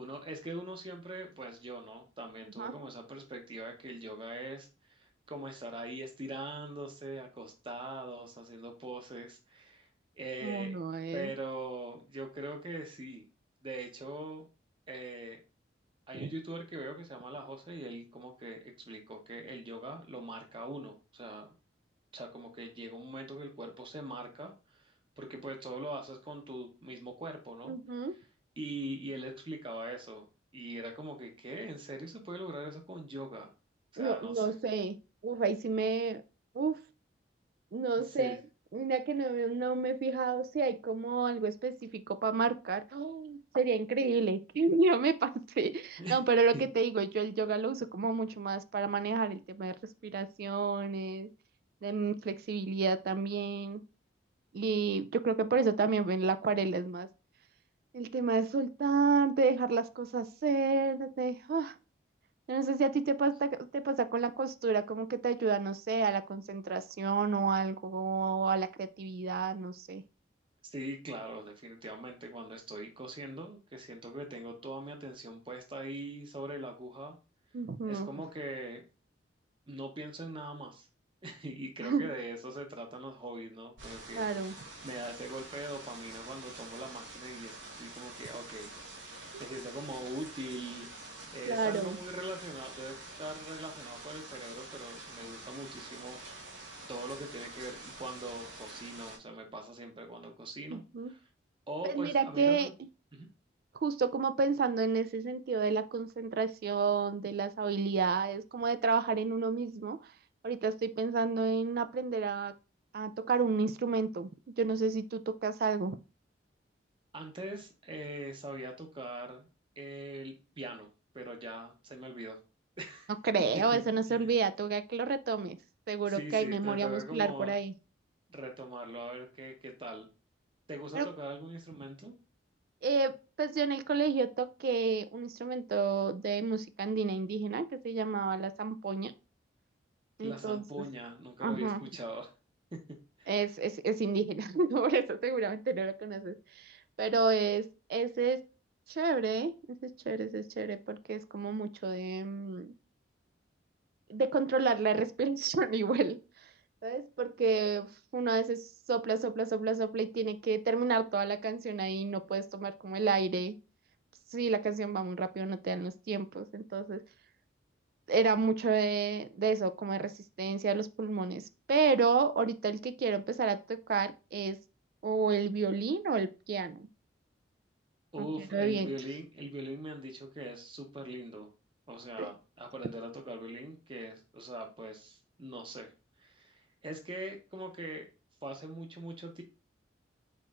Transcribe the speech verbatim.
Uno, es que uno siempre, pues yo, ¿no? También tuve Ajá. como esa perspectiva de que el yoga es como estar ahí estirándose, acostados, haciendo poses. No, Eh, no es. pero yo creo que sí. De hecho, eh, hay un youtuber que veo que se llama La Jose y él como que explicó que el yoga lo marca a uno. O sea, o sea, como que llega un momento que el cuerpo se marca porque pues todo lo haces con tu mismo cuerpo, ¿no? Ujú. Y, y él explicaba eso. Y era como que, ¿qué? ¿En serio se puede lograr eso con yoga? O No, sea, no no sé. sé. Uf, ahí sí me. Uf, no sé. Sí. Mira que no, me- no me he fijado si hay como algo específico para marcar. ¡Oh! Sería increíble que yo me pase. No, pero lo que te digo, yo el yoga lo uso como mucho más para manejar el tema de respiraciones, de mm, flexibilidad también. Y yo creo que por eso también ven la acuarela es más el tema de soltar, de dejar las cosas ser, de, ah, yo no sé si a ti te pasa, te pasa con la costura, como que te ayuda, no sé, a la concentración o algo, o a la creatividad, no sé. Sí, claro, definitivamente cuando estoy cosiendo, que siento que tengo toda mi atención puesta ahí sobre la aguja, es Ujú. como que no pienso en nada más. Y creo que de eso se tratan los hobbies, ¿no? Como que Claro. me da ese golpe de dopamina cuando tomo la máquina y es así como que, ok, se siente como útil. Es algo Claro. muy relacionado, debe estar relacionado con el cerebro, pero me gusta muchísimo todo lo que tiene que ver y cuando cocino, o sea, me pasa siempre cuando cocino. Ujú. O Pues pues a mira mí que también. Ujú. justo como pensando en ese sentido de la concentración, de las habilidades, como de trabajar en uno mismo, ahorita estoy pensando en aprender a, a tocar un instrumento. Yo no sé si tú tocas algo. Antes eh, sabía tocar el piano, pero ya se me olvidó. No creo, eso no se olvida, toca que lo retomes. Seguro Sí, que hay sí, te memoria toca muscular por como ahí. retomarlo a ver qué, qué tal. ¿Te gusta Pero, tocar algún instrumento? eh, pues yo en el colegio toqué un instrumento de música andina indígena que se llamaba la zampoña. La Entonces, zampoña, nunca lo había ajá, escuchado. es, es, es indígena, por eso seguramente no lo conoces. Pero es, ese es chévere, ese es chévere, ese es chévere porque es como mucho de, mm, de controlar la respiración igual. ¿Sabes? Porque uno a veces sopla, sopla, sopla, sopla y tiene que terminar toda la canción ahí, no puedes tomar como el aire. Si la canción va muy rápido, no te dan los tiempos. Entonces, era mucho de, de eso, como de resistencia a los pulmones. Pero ahorita el que quiero empezar a tocar es o el violín o el piano, un Uf, piano de el vientos. violín, el violín me han dicho que es súper lindo. O sea, aprender a tocar violín, que es, o sea, pues, no sé. Es que como que fue hace mucho, mucho tiempo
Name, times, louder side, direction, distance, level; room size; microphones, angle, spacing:
voice 1, 0.0-4.7 5.0-9.9 10.1-10.8 11.1-13.2 13.6-14.5 14.9-15.4 16.1-21.5 22.1-27.7 28.0-28.1 28.6-30.3 30.5-33.5 33.9-34.4 38.1-38.4 46.0-46.2 46.5-46.6 70.6-77.2 77.8-78.8 79.7-80.9 81.2-88.7 89.0-90.9 91.3-96.2 96.9-101.2 101.7-102.7 103.1-103.3 117.1-119.5 119.8-120.9 121.1-122.4 122.8-123.1 124.1-124.3 126.1-127.6 128.3-130.1 130.7-132.2 140.2-142.3 143.2-143.4 178.1-181.5 181.9-185.9 186.2-188.1 188.4-189.4, right 1 dB, 30° right, 0.8 m, -42 dB
voice 2, 10.4-11.3 16.1-16.3 27.6-28.2 34.0-35.0 35.2-36.2 36.6-36.8 37.7-38.4 38.7-49.8 50.0-51.3 51.8-53.8 54.5-57.1 57.9-61.7 62.5-70.0 77.5-78.1 81.8-82.1 84.1-84.5 89.3-89.5 91.5-92.0 100.7-101.1 101.8-102.7 103.8-110.0 110.4-112.5 112.9-114.3 114.6-116.0 123.2-125.6 125.9-127.7 130.9-131.1 132.8-139.1 140.2-140.9 141.4-141.8 143.3-148.4 148.9-149.5 149.8-152.7 154.1-156.2 156.8-163.6 164.3-167.0 168.1-170.1 170.4-171.4 171.7-174.6 175.0-176.9 178.2-178.3 178.5-178.9 182.2-182.3, right 4 dB, 55° right, 0.3 m, -30 dB
sound 1, 83.8-99.2, right 2 dB, 85° right, 1.3 m, -47 dB
4.5 x 4.3 x 2.4 m
head